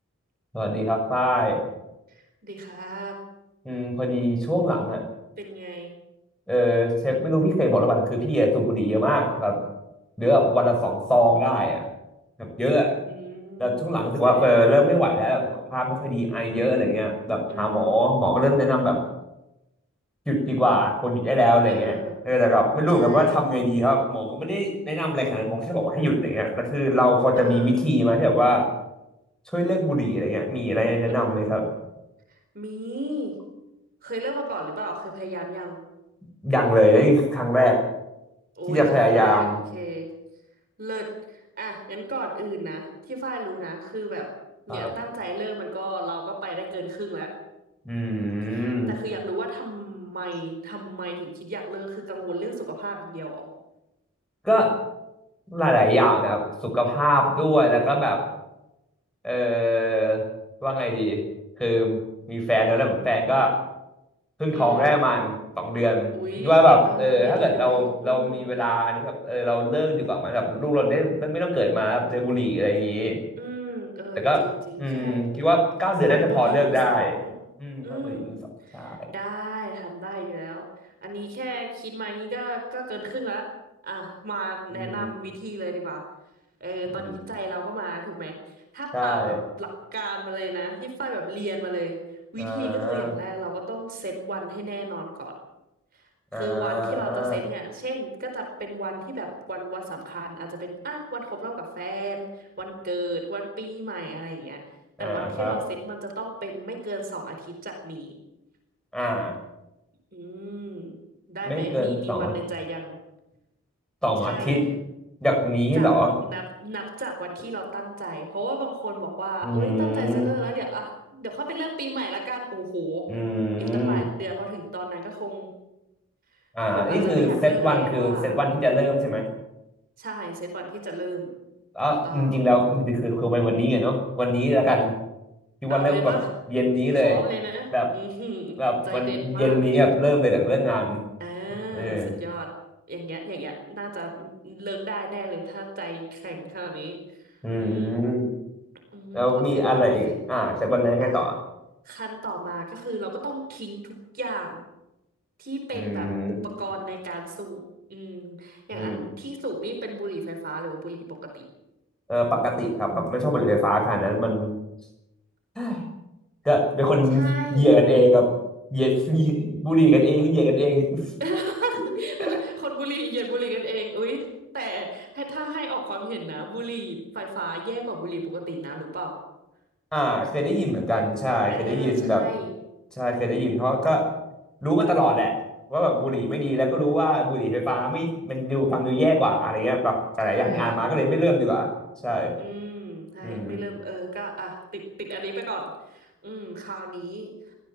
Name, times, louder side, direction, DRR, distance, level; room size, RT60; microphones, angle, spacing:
voice 1, 0.5-1.6 3.6-5.0 6.5-9.6 10.2-11.9 12.4-12.9 13.6-19.0 20.3-22.0 22.2-28.7 29.5-31.6 36.4-37.8 38.7-39.6 44.7-44.9 47.8-48.9 54.4-54.7 55.5-58.2 59.2-60.2 60.6-61.2 61.6-62.0 62.3-63.6 64.4-66.1 66.4-73.2 74.2-74.4 74.8-77.2 77.6-78.4 78.7-79.1 84.7-85.0 87.0-87.3 88.9-89.4 92.4-93.1 96.3-97.4 105.0-105.6 108.9-109.3 111.4-112.3 114.0-114.6 115.2-116.1 119.4-120.3 123.1-124.0 126.5-129.3 131.7-134.9 135.6-136.2 136.5-137.2 137.7-137.9 138.6-141.0 141.7-142.1 147.4-148.3 149.1-151.3 155.7-156.4 158.7-159.0 162.1-164.5 165.6-165.8 166.4-167.2 167.5-168.3 168.7-171.1 172.2-172.3 179.9-182.3 183.0-184.1 184.6-185.3 185.7-191.7 192.0-192.3 193.2-193.6, equal, 5° left, 2 dB, 6.0 m, -22 dB
voice 2, 2.4-3.2 5.4-5.9 13.0-14.8 17.5-18.0 20.5-20.8 21.7-22.1 22.9-23.3 27.4-27.8 31.1-31.5 32.5-33.3 34.0-35.8 38.6-40.1 40.8-44.3 44.7-47.3 48.5-53.5 64.5-65.0 66.1-66.5 66.9-68.5 73.4-75.2 76.1-77.3 77.8-78.3 78.6-83.5 83.8-86.0 86.6-95.3 96.3-104.6 105.0-108.1 110.1-110.9 111.3-113.0 114.2-114.6 115.7-115.9 116.2-123.1 123.6-125.5 126.7-128.4 130.0-131.3 132.0-132.3 135.7-136.3 137.0-138.6 138.9-139.6 141.2-142.5 142.9-147.0 147.6-148.0 148.9-150.2 151.0-151.2 151.8-154.6 155.4-156.1 156.4-157.6 157.9-161.0 161.3-161.4 167.1-167.7 171.2-174.3 174.5-179.2 181.5-182.5 183.2-183.6 190.2-190.7 192.4-197.5, right 2 dB, 40° right, 4 dB, 4.5 m, -33 dB
23.5 x 16.0 x 7.4 m, 0.90 s
head